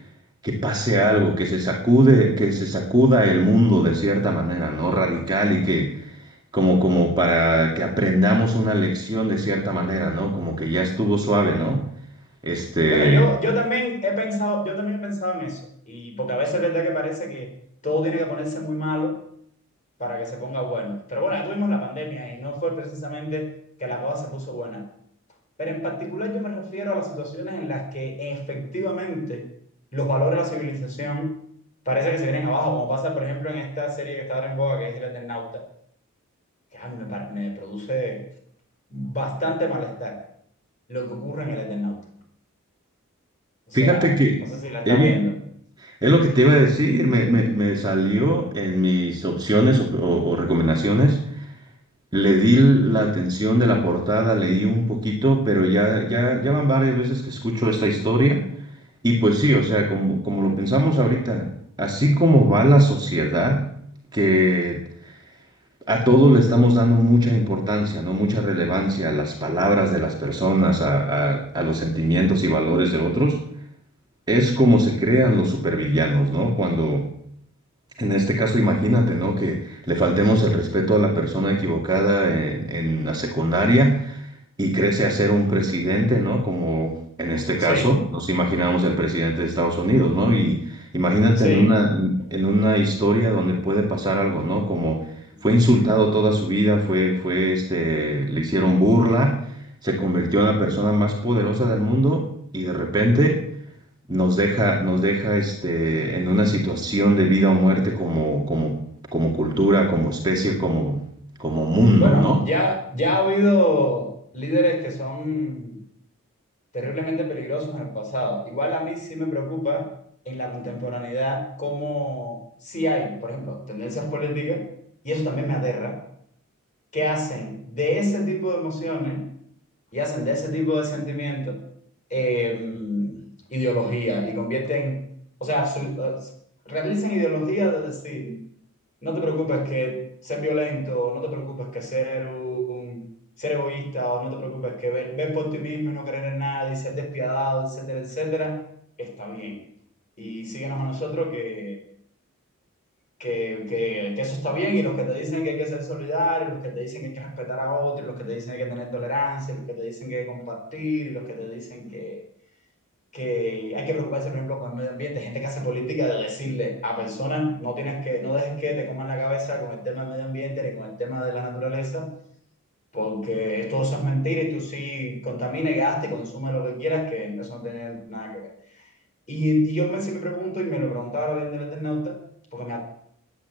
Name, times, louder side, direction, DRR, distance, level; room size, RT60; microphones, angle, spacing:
voice 1, 0.4-6.1 6.5-11.8 12.4-13.3 43.7-44.4 44.9-45.2 45.8-51.5 52.1-58.4 59.0-61.5 61.8-63.6 64.1-65.1 65.9-73.4 74.3-77.1 78.0-84.3 84.6-95.1 95.4-99.4 99.8-102.3 102.5-103.4 104.1-108.8 109.1-111.0 111.4-112.4, right 1 dB, 20° right, 0 dB, 2.2 m, -20 dB
voice 2, 12.9-15.6 15.9-17.5 17.8-19.1 20.0-23.5 23.8-24.8 25.6-29.4 29.9-31.3 31.8-35.6 36.7-38.2 38.9-40.2 40.9-42.0 43.7-44.1 44.4-45.3 87.6-87.9 91.3-91.7 112.0-114.1 114.3-115.8 116.7-119.9 120.2-124.6 125.0-126.0 126.9-129.2 129.9-131.6 132.1-133.2 133.5-134.9 135.4-136.3 136.6-138.3 139.0-140.0 140.2-143.0 143.4-148.6 149.0-149.6 150.2-151.8 153.2-162.2 163.1-172.1 172.9-178.5 179.3-182.1 182.5-182.8, equal, 35° left, 2 dB, 5.1 m, -26 dB
17.0 x 10.5 x 8.1 m, 0.68 s
head